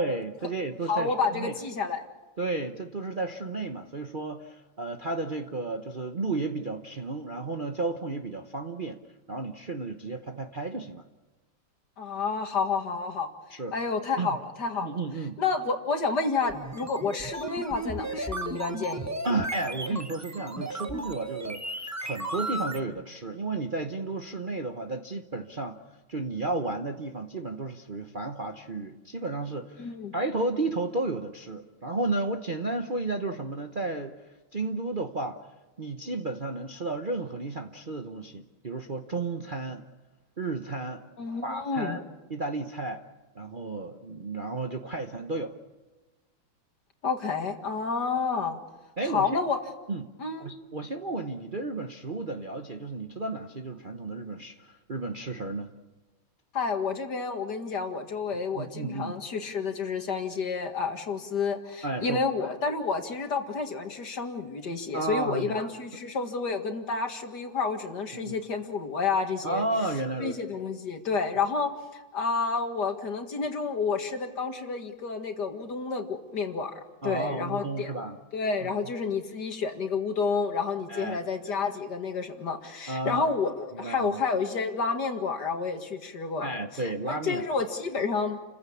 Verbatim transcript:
对，这些也都是好，在我把这个室内。记下来。对，这都是在室内嘛，所以说，呃，它的这个就是路也比较平，然后呢，交通也比较方便，然后你去了就直接拍拍拍就行了。啊，好好好好好，哎是，呦，太好了，太好了。嗯嗯嗯。那我我想问一下，如果我吃东西的话，在哪儿吃？你一般建议？哎，我跟你说是这样，就吃东西的话，就是很多地方都有的吃，因为你在京都市内的话，它基本上就你要玩的地方，基本都是属于繁华区域，基本上是嗯，抬头低头都有的吃。然后呢，我简单说一下就是什么呢，在京都的话，你基本上能吃到任何你想吃的东西，比如说中餐、日餐、法嗯餐、意大利菜，然后然后就快餐都有。，OK，啊，哎，我好，那先，我，嗯，我嗯，我先问问你，你对日本食物的了解，就是你知道哪些就是传统的日本食日本吃食儿呢？嗨，我这边我跟你讲，我周围我嗯嗯嗯，经常去吃的就是像一些啊寿司，哎，寿司因为我，但是我其实倒不太喜欢吃生鱼这些，所以我啊，一般去吃寿司，我也跟大家吃不一块儿，我只能吃一些天妇罗呀这些啊，原来这些如此。东西。对，然后啊、我可能今天中午我吃的刚吃了一个那个乌冬的馆面馆儿，对，哦，然乌后点。冬是吧？对，然后就是你自己选那个乌冬，然后你接下来哎，再加几个那个什么，然后啊，我明白还有还有一明白。些拉面馆儿啊，我也去吃过。哎，对，我拉面，这个是我基本上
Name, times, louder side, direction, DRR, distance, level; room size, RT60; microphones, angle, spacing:
voice 1, 0.0-1.5 2.4-9.0 9.3-11.0 13.5-13.8 14.2-14.4 14.8-15.4 19.2-25.8 26.1-34.1 34.5-35.4 35.8-39.8 40.4-41.0 41.4-42.0 42.3-43.0 43.3-45.5 49.0-49.4 49.9-50.1 50.4-55.7 58.5-59.1 61.8-62.2 64.9-65.7 68.2-68.4 69.4-70.4 77.0-78.2 78.6-78.7 80.9-81.2 82.9-83.3 83.7-84.2 86.4-87.4, right 2 dB, 35° right, 4 dB, 0.9 m, -33 dB
voice 2, 0.9-2.1 12.0-13.3 13.7-15.0 15.4-19.1 29.8-30.1 41.2-42.0 47.0-48.6 49.1-49.6 50.2-50.5 56.5-69.6 70.2-77.9 78.3-86.6 87.1-88.4, left 4 dB, 60° left, 5 dB, 2.5 m, -30 dB
sound 1, 16.4-22.8, right 1 dB, 15° right, 0.6 m, -35 dB
30.0 x 15.5 x 8.5 m, 1.2 s
omnidirectional pair, 2.1 m